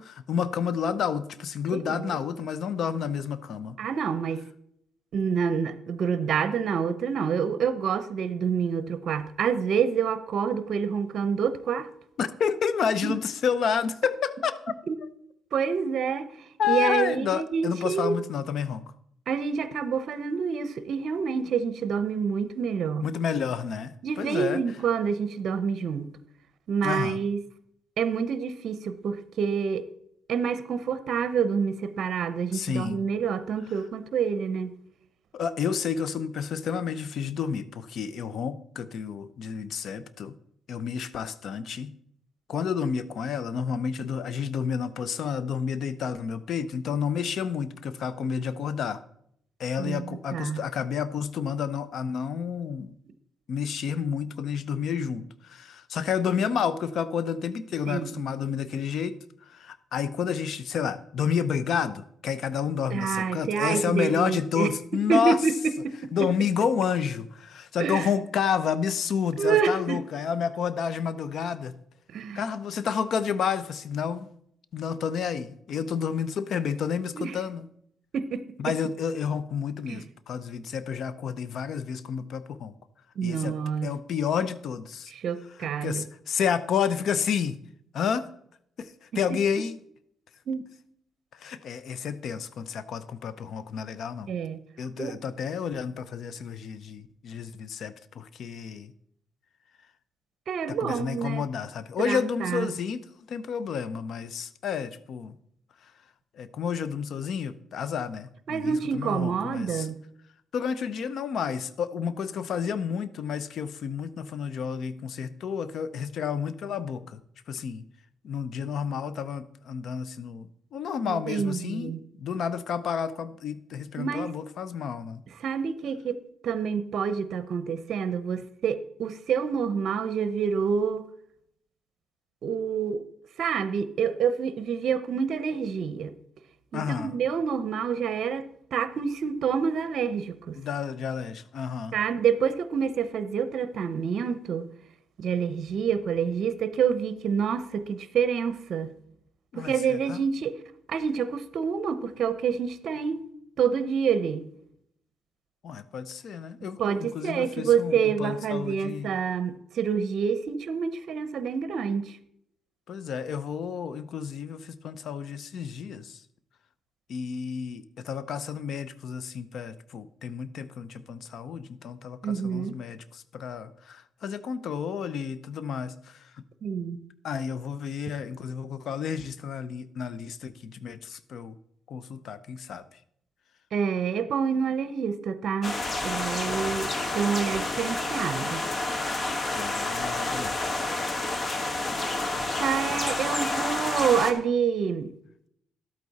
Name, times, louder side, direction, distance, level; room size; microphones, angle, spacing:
voice 1, 0.0-3.8 12.2-14.6 16.6-18.8 23.0-24.6 26.8-27.2 32.5-33.0 35.3-40.3 40.7-41.9 42.5-49.0 49.6-52.9 53.5-59.2 59.5-65.4 66.1-71.7 72.3-74.3 74.7-77.7 78.6-82.7 83.2-83.6 83.8-85.1 85.6-87.6 87.9-88.3 88.8-89.8 91.4-94.3 94.8-98.9 100.7-105.4 106.4-109.9 110.5-117.2 117.5-117.8 118.2-121.9 122.2-125.2 136.7-137.1 140.5-142.0 149.5-150.2 155.6-159.2 162.9-166.2 167.1-176.2 177.2-181.5 181.9-182.8 189.5-190.8, left 7 dB, 65° left, 0.6 m, -30 dB
voice 2, 1.7-2.2 3.8-4.4 5.1-11.9 13.0-13.1 14.9-15.0 15.5-16.3 16.7-18.1 19.3-23.0 24.0-26.1 26.7-27.4 28.0-29.9 30.3-34.8 49.8-50.6 57.9-58.2 62.9-64.7 65.1-65.6 65.8-66.0 67.8-68.1 69.4-70.0 72.1-72.4 77.1-77.4 78.1-78.7 79.9-80.0 83.2-84.0 85.1-86.0 90.5-90.6 94.3-94.6 95.0-95.2 100.5-101.4 102.0-102.7 108.5-110.0 121.1-122.0 124.0-124.3 125.4-131.1 132.4-133.0 133.4-136.1 136.7-140.6 141.9-144.7 145.2-148.9 149.5-150.6 150.9-153.2 153.6-154.5 156.8-162.2 172.2-172.8 176.6-177.0 183.7-185.7 186.0-188.6 192.6-195.1, right 6 dB, 65° right, 0.6 m, -27 dB
Amb.Exterior estero y pajaros, 185.6-194.3, left 2 dB, 35° left, 1.2 m, -29 dB
12.0 x 8.5 x 4.1 m
cardioid pair, 90°, 0 cm